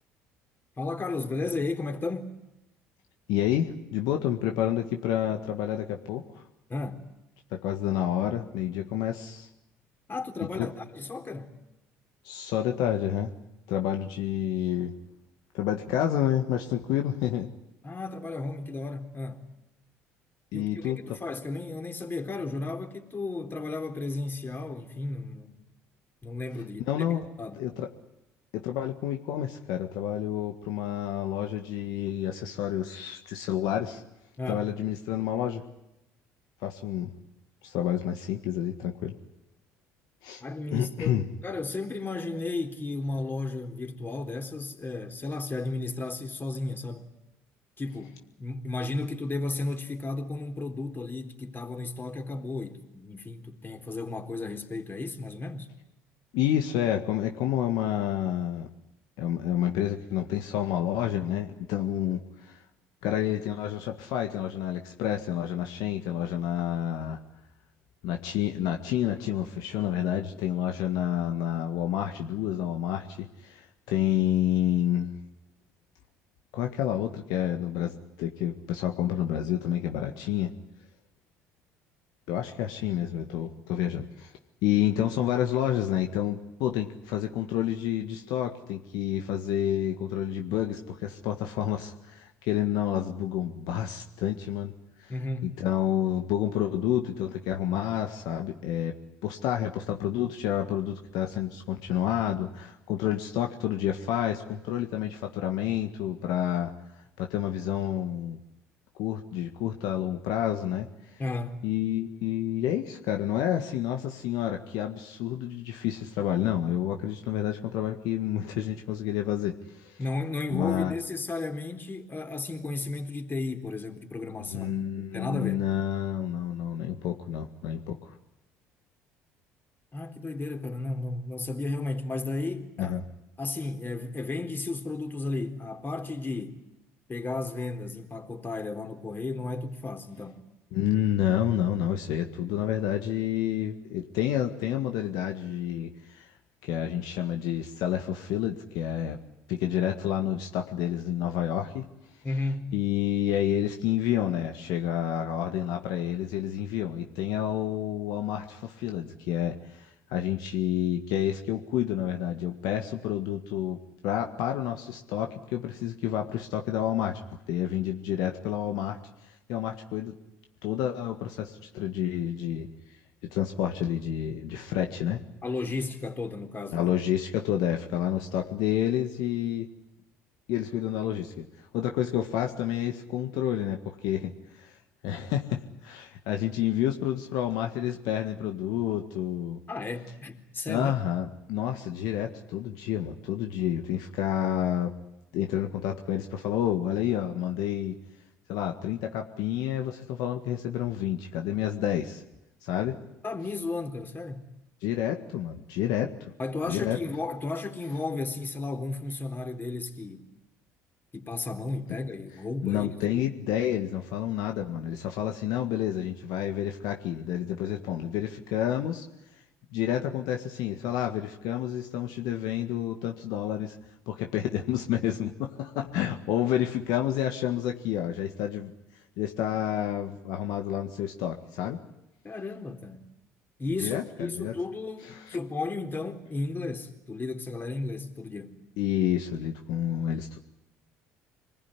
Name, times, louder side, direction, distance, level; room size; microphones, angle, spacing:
voice 1, 0.8-2.4 6.7-7.0 10.1-11.6 17.8-19.5 20.5-25.5 26.2-26.9 27.4-27.7 34.4-34.7 40.4-47.1 47.8-55.7 95.1-95.5 111.2-111.6 120.0-124.7 125.0-125.6 129.9-133.0 133.4-136.6 137.1-140.4 152.2-152.7 175.4-176.9 189.7-191.0 203.2-204.5 206.4-210.3 211.1-213.2 232.2-233.0 233.6-238.6, left 3 dB, 30° left, 4.0 m, -34 dB
voice 2, 3.3-6.4 7.5-9.5 10.6-10.7 12.2-13.3 13.7-14.9 15.5-17.5 20.5-21.2 26.9-27.3 27.6-27.9 28.5-34.0 34.5-35.6 36.6-37.1 37.6-39.2 40.2-40.4 40.7-41.3 56.3-58.7 59.2-62.6 63.0-67.2 68.0-75.1 76.5-80.5 82.3-84.3 84.6-94.7 95.0-95.1 95.4-99.0 99.2-106.7 107.2-108.4 109.0-110.9 111.6-120.0 120.5-120.9 124.5-128.1 132.8-133.0 140.7-146.3 146.6-149.2 149.5-151.8 152.7-163.8 164.0-167.2 167.5-169.0 169.5-170.1 170.6-172.7 173.3-175.2 176.7-179.7 180.5-181.4 181.7-184.8 185.0-189.6 190.7-194.9 195.3-198.0 198.5-202.2 202.6-202.9 204.8-206.3 206.7-207.0 212.6-219.1 219.7-223.8 224.1-228.7 229.2-231.8 233.8-234.5 235.1-235.2 238.8-240.4, left 11 dB, 70° left, 1.8 m, -29 dB
27.0 x 20.5 x 9.9 m
hypercardioid pair, 60°, 7 cm